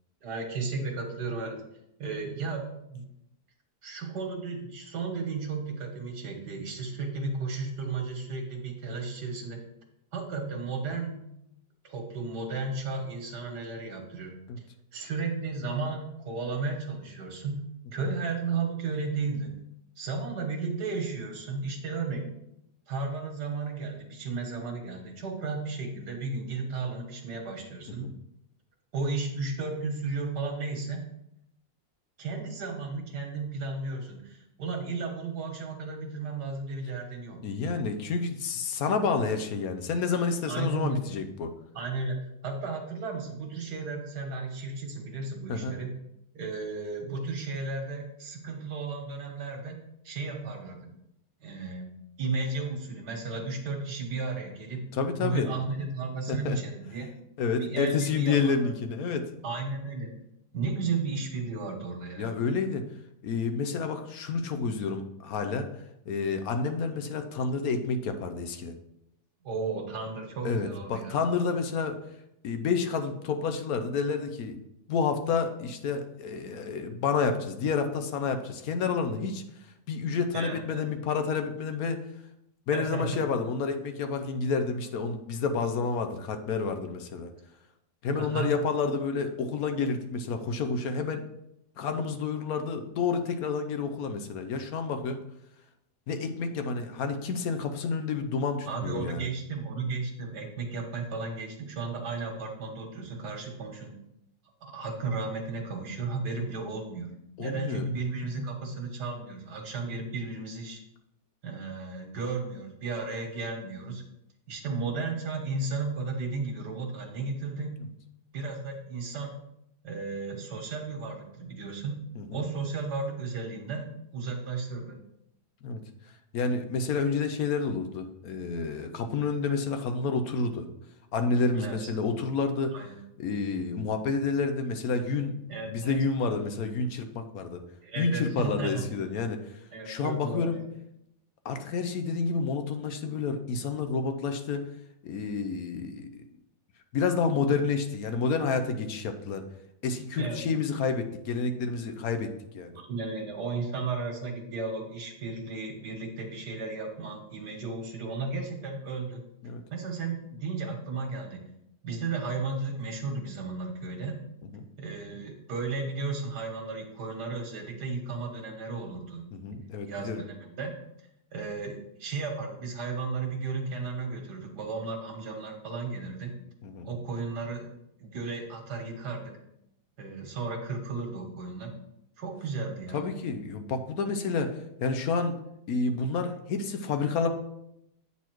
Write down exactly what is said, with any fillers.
Yani kesinlikle katılıyorum, evet. Ee, ya şu konu, son dediğin çok dikkatimi çekti. İşte sürekli bir koşuşturmaca, sürekli bir telaş içerisinde. Hakikaten modern toplum, modern çağ insana neler yaptırıyor. Evet. Sürekli zaman kovalamaya çalışıyorsun. Köy hayatında halbuki öyle değildi. Zamanla birlikte yaşıyorsun. İşte örnek, tarlanın zamanı geldi, biçilme zamanı geldi. Çok rahat bir şekilde bir gün gidip tarlanı biçmeye Hı başlıyorsun. hı. O iş üç dört gün sürüyor falan, neyse. Kendi zamanını kendin planlıyorsun. Ulan illa bunu bu akşama kadar bitirmem lazım diye bir derdin yok. Yani çünkü sana bağlı her şey yani. Sen ne zaman istersen o Aynen zaman öyle. bitecek bu. Aynen öyle. Hatta hatırlar mısın? Bu tür şeylerde, sen de hani çiftçisin, bilirsin bu Hı hı. işleri. Ee, bu tür şeylerde sıkıntılı olan dönemlerde şey yaparlardı. Ee, imece usulü. Mesela üç dört kişi bir araya gelip Tabii bugün tabii. Ahmet'in tarlasını biçelim diye bir Evet. el Ertesi birliği gün yaparlar. diğerlerinkine. Evet. Aynen öyle. Ne güzel bir işbirliği vardı orada Ya ya. öyleydi. Ee, mesela bak şunu çok özlüyorum hala. Ee, annemler mesela tandırda ekmek yapardı eskiden. Oo, tandır çok güzel Evet. oldu Bak ya. tandırda mesela e, beş kadın toplaşırlardı. Derlerdi ki bu hafta işte e, bana yapacağız. Diğer hafta sana yapacağız. Kendi aralarında hiç bir ücret talep Evet. etmeden, bir para talep etmeden ve ben her zaman şey yapardım. Onlar ekmek yaparken giderdim işte. On, bizde bazlama vardır, katmer vardır mesela. Hemen onları Aha. yaparlardı böyle okuldan gelirdik mesela koşa koşa hemen karnımızı doyururlardı. Doğru tekrardan geri okula mesela. Ya şu an bakıyorum ne ekmek yapan hani hani kimsenin kapısının önünde bir duman Abi tütmüyor onu yani. geçtim, onu geçtim. Ekmek yapmayı falan geçtim. Şu anda aynı apartmanda oturuyorsun. Karşı komşun hakkın rahmetine kavuşuyor. Haberi bile olmuyor. Neden? Çünkü Olmuyor. birbirimizin kapısını çalmıyoruz. Akşam gelip birbirimizi hiç e, görmüyoruz. Bir araya gelmiyoruz. İşte modern çağ insanı bu kadar, dediğin gibi, robot haline getirdi. Evet. Biraz da insan e, sosyal bir varlıktır, biliyorsun. Hı O hı. sosyal varlık özelliğinden uzaklaştırdı. Evet. Yani mesela önceden şeyler de olurdu. Ee, kapının önünde mesela kadınlar otururdu. Annelerimiz Evet. mesela otururlardı. Aynen. ee, muhabbet ederlerdi. Mesela yün, Evet, bizde evet. yün vardı. Mesela yün çırpmak vardı. Yün Evet. çırparlardı eskiden. Yani Evet, şu an çok doğru. bakıyorum artık her şey dediğin gibi monotonlaştı böyle. İnsanlar robotlaştı. Ee, biraz daha modernleşti. Yani modern hayata geçiş yaptılar. Eski kült Evet. şeyimizi kaybettik. Geleneklerimizi kaybettik yani. Yani o insanlar arasındaki diyalog, işbirliği, birlikte bir şeyler yapma, imece usulü, onlar gerçekten öldü. Evet. Mesela sen deyince aklıma geldi. Bizde de hayvancılık meşhurdu bir zamanlar köyde. Hı hı. Ee, böyle biliyorsun, hayvanları, koyunları özellikle yıkama dönemleri olurdu Hı hı. Evet yaz bilirim. döneminde. Ee, şey yapardık, biz hayvanları bir gölün kenarına götürdük. Babamlar, amcamlar falan gelirdi. Hı hı. O koyunları göle atar yıkardık. Ee, sonra kırpılırdı o koyunlar. Çok güzeldi ya. Tabii ki. Yo, bak bu da mesela yani şu an e, bunlar hepsi fabrikalar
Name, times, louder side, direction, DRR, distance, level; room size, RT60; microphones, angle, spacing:
voice 1, 0.2-1.6 2.0-3.1 3.8-9.6 10.1-11.2 11.8-14.3 14.9-17.6 17.9-19.5 20.0-22.3 22.9-28.1 28.9-31.1 32.2-37.4 40.5-41.0 41.8-45.9 46.3-50.9 51.4-51.9 52.2-54.8 55.2-57.1 57.6-58.7 59.4-60.1 60.5-62.3 69.4-71.2 80.3-80.9 82.7-83.3 88.2-88.5 98.7-103.9 104.6-110.8 111.4-114.0 114.5-117.8 118.3-119.4 119.8-122.0 122.3-123.9 124.1-125.0 131.5-131.9 132.7-133.0 135.5-135.9 137.8-138.9 139.7-140.7 150.2-150.4 152.8-159.2 159.7-161.5 161.8-164.2 164.8-169.2 169.9-170.7 171.3-176.3 176.8-177.7 178.0-179.3 180.0-181.7 182.2-183.1, right 4 dB, 90° right, 3 dB, 1.8 m, -34 dB
voice 2, 37.4-41.5 45.5-45.8 54.9-55.5 56.3-56.6 57.4-59.3 62.2-62.9 63.2-65.7 66.1-68.8 70.4-72.0 72.4-74.6 74.9-79.4 79.9-82.0 82.7-87.3 88.0-91.2 91.8-95.2 96.1-99.3 107.4-107.9 122.2-122.4 125.6-125.8 126.3-130.7 131.1-132.7 133.2-135.4 135.6-137.6 138.0-139.6 139.9-140.6 141.4-144.6 145.0-146.2 146.9-149.4 149.8-152.8 159.4-159.6 164.5-164.7 169.3-170.2 176.6-176.9 182.9-185.4 185.7-187.3, left 4 dB, 70° left, 7 dB, 1.1 m, -29 dB
8.4 x 4.2 x 4.5 m, 0.80 s
omnidirectional pair, 1.7 m